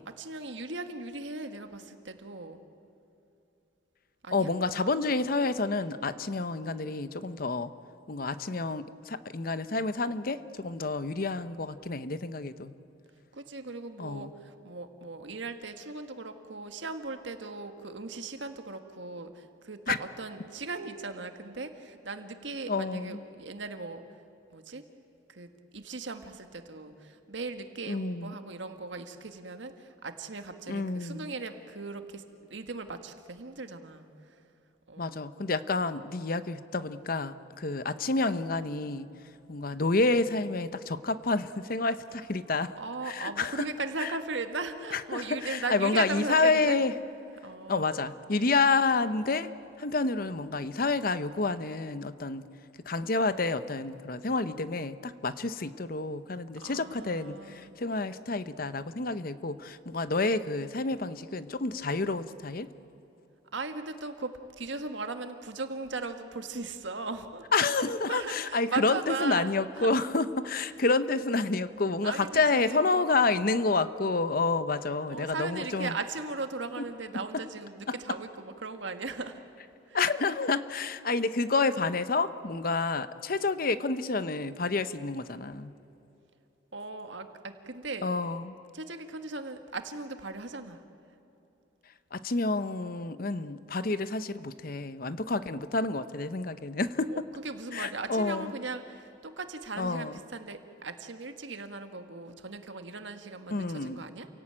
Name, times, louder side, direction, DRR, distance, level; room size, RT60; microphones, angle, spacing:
voice 1, 0.0-2.6 4.2-4.5 13.3-24.0 24.5-24.8 25.3-25.5 25.7-32.2 32.5-34.1 34.9-35.2 42.8-46.8 47.4-47.9 56.6-57.7 63.5-64.3 64.6-70.1 72.0-73.1 75.1-79.4 79.9-80.0 86.7-88.1 88.7-90.8 97.1-104.3, right 3 dB, 75° right, 7 dB, 1.6 m, -38 dB
voice 2, 4.3-7.7 8.1-12.7 14.0-14.3 19.9-20.0 22.7-23.2 27.9-28.4 30.7-31.3 35.0-39.1 39.5-42.7 43.1-43.7 44.0-44.1 44.9-46.9 47.7-49.5 49.8-52.4 52.9-62.7 67.5-75.9 76.8-76.9 79.9-85.7 88.0-88.5 92.1-97.1 97.7-98.5 99.8-100.2 103.5-104.0, left 3 dB, 50° left, 13 dB, 0.8 m, -29 dB
28.0 x 17.5 x 8.8 m, 2.9 s
head